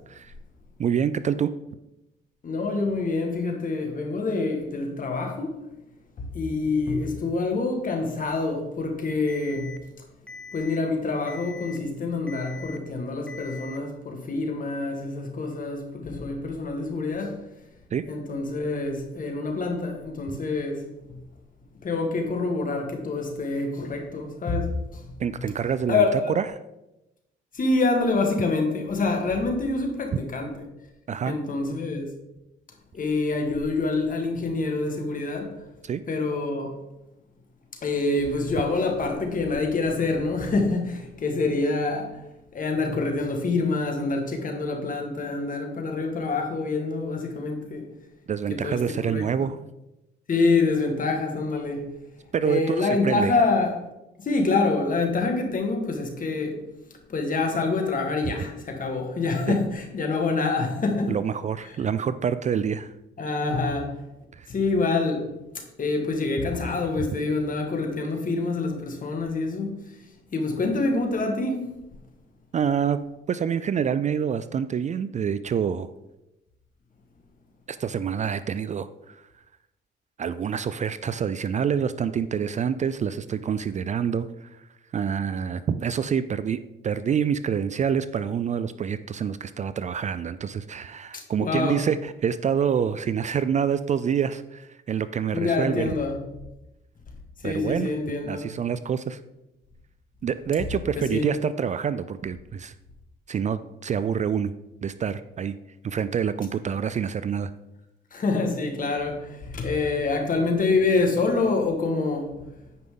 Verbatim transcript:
Muy bien, ¿qué tal tú? No, yo muy bien, fíjate, vengo de, del trabajo y estuve algo cansado porque, pues mira, mi trabajo consiste en andar correteando a las personas por firmas, esas cosas, porque soy personal de seguridad, Sí, entonces, en una planta, entonces tengo que corroborar que todo esté correcto, ¿sabes? te, en- te encargas de la A ver, bitácora. sí, ándale, básicamente. O sea, realmente yo soy practicante. Ajá, Entonces, eh, ayudo yo al, al ingeniero de seguridad, sí, pero eh, pues yo hago la parte que nadie quiere hacer, ¿no? Que sería eh, andar correteando firmas, andar checando la planta, andar para arriba y para abajo, viendo básicamente que todo desventajas de esté ser el correcto. nuevo, Sí, desventajas, ándale. pero de Eh, todo la se aprende. ventaja, sí, claro, la ventaja que tengo pues es que pues ya salgo de trabajar y ya, se acabó, ya, ya no hago nada. Lo mejor, la mejor parte del día. Ajá. Sí, igual, eh, pues llegué cansado, pues te digo, andaba correteando firmas a las personas y eso. Y pues cuéntame cómo te va a ti. Ah, pues a mí en general me ha ido bastante bien. De hecho, esta semana he tenido algunas ofertas adicionales bastante interesantes, las estoy considerando. Ah, eso sí, perdí, perdí mis credenciales para uno de los proyectos en los que estaba trabajando. Entonces, como quien Wow, dice, he estado sin hacer nada estos días en lo que me ya resuelven. entiendo. Sí, Pero sí, sí, bueno, así entiendo. son las cosas. De, de hecho, Pues preferiría estar sí. trabajando porque pues, si no, se aburre uno de estar ahí enfrente de la computadora sin hacer nada. Sí, claro. Eh, ¿actualmente vives solo o como?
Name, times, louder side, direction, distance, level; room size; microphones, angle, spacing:
voice 1, 0.8-1.5 17.9-18.0 25.2-26.4 30.1-30.2 31.1-31.3 35.8-36.0 48.3-49.6 52.3-53.3 58.3-58.4 59.5-59.6 61.1-62.9 64.3-64.5 72.5-73.0 73.3-75.9 77.7-79.2 80.2-84.7 84.9-95.9 97.4-97.9 98.3-99.2 100.2-102.7 103.3-104.5 104.8-105.6 105.8-107.5, right 7 dB, 35° right, 0.4 m, -27 dB
voice 2, 2.4-5.5 6.3-9.7 10.5-17.4 18.1-20.9 21.8-25.0 25.9-26.3 27.5-30.5 31.3-32.2 32.9-35.5 36.1-36.8 37.8-42.2 42.5-47.9 48.5-49.5 50.3-51.9 52.4-53.8 54.2-56.6 57.1-61.1 63.2-64.0 64.5-65.3 65.8-69.9 70.3-71.7 91.4-91.8 95.3-96.2 97.4-98.4 101.0-101.3 108.1-112.4, left 3 dB, 45° left, 1.7 m, -26 dB
Alarm, 9.3-9.8 10.3-10.8 11.3-11.8 12.3-12.8 13.3-13.8, left 4 dB, 5° left, 1.0 m, -42 dB
9.5 x 5.1 x 3.8 m
cardioid pair, 90°, 20 cm